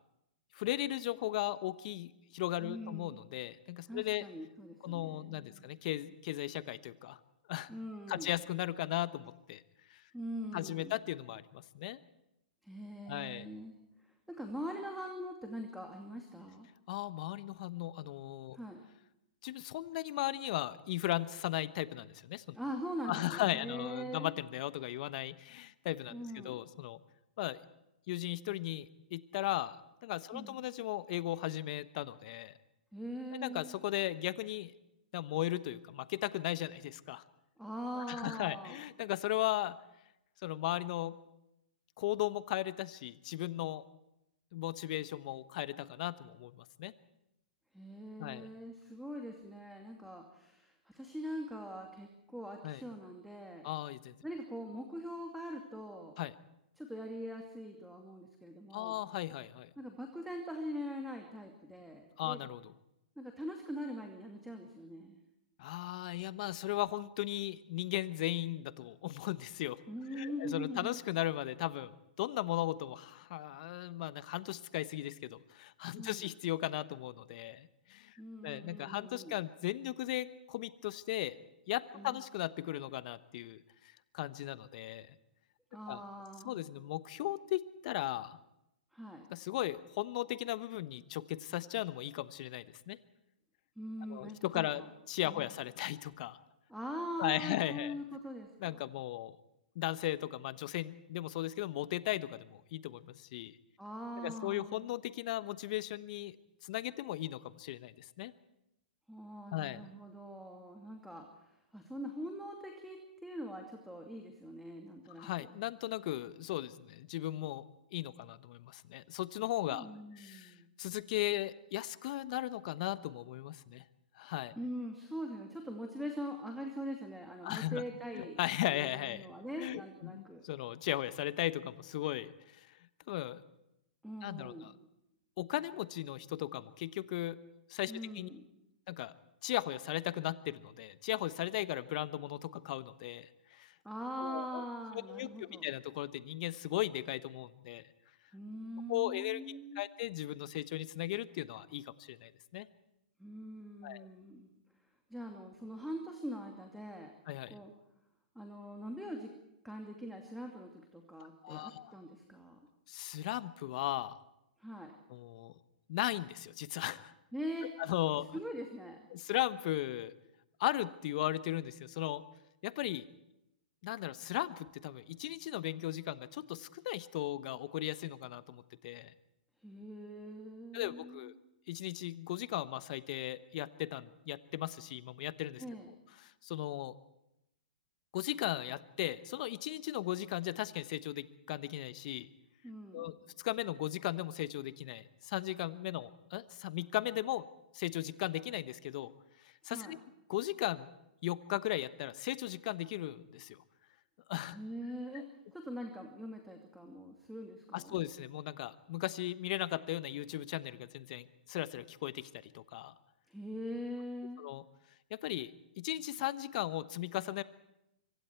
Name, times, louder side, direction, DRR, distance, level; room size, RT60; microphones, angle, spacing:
voice 1, 0.5-4.3 4.8-7.2 7.5-7.7 8.1-9.6 9.9-10.0 10.5-12.0 13.1-13.5 16.9-18.6 19.4-22.5 23.1-27.0 27.4-27.6 28.1-32.5 33.3-34.7 35.1-37.2 38.0-39.8 40.4-41.2 42.0-43.8 44.5-46.9 48.2-48.5 52.6-52.8 53.6-54.1 56.2-56.3 58.7-59.7 62.2-62.6 65.6-69.8 70.1-78.2 78.4-81.4 81.7-83.6 84.1-85.1 85.9-86.0 86.4-88.4 89.3-93.0 94.1-94.8 95.1-96.4 97.2-97.9 98.6-99.4 99.7-103.5 104.2-106.3 106.6-108.3 109.5-109.8 115.2-117.6 117.9-119.9 120.2-123.8 124.2-124.5 127.4-127.8 128.1-129.3 129.6-132.7 133.1-133.4 134.2-134.7 135.4-137.4 137.7-138.3 138.9-139.1 139.4-143.7 144.2-144.6 145.1-147.8 148.9-152.7 153.8-154.1 157.3-157.5 161.4-161.9 162.9-164.2 165.1-165.5 165.9-167.1 167.8-168.3 169.1-170.1 170.6-172.2 172.6-173.1 173.8-179.1 180.7-181.3 181.7-185.6 186.2-186.9 188.1-192.3 192.9-197.4 197.7-199.1 199.4-200.0 200.3-200.9 201.2-203.6 204.3-204.6 207.7-212.9 214.4-214.6 215.1-215.5 215.8-217.4, left 15 dB, 55° left, 15 dB, 1.0 m, -37 dB
voice 2, 2.6-3.2 3.9-5.7 7.7-8.3 10.1-11.0 12.6-16.7 18.5-18.8 22.5-24.3 26.1-26.6 30.3-30.6 32.9-33.7 37.6-38.8 47.7-53.7 54.2-56.1 56.8-58.9 59.8-62.5 63.2-65.2 69.9-71.0 76.0-76.3 78.2-79.4 81.9-82.2 85.7-86.7 88.9-89.2 93.8-94.9 95.3-95.5 96.7-98.8 103.8-104.9 109.1-115.5 119.7-120.7 124.5-130.4 134.0-134.7 137.9-138.5 143.8-145.7 148.3-149.8 153.2-154.5 155.1-157.1 157.5-157.7 158.3-159.3 159.6-162.6 164.6-164.9 167.3-167.7 168.3-169.0 179.6-181.4 185.6-185.9 192.6-193.1 199.7-200.0 204.5-208.0 213.3-214.4, equal, ahead, 2 dB, 2.4 m, -43 dB
25.0 x 24.5 x 4.6 m, 0.83 s
hypercardioid pair, 120°, 5 cm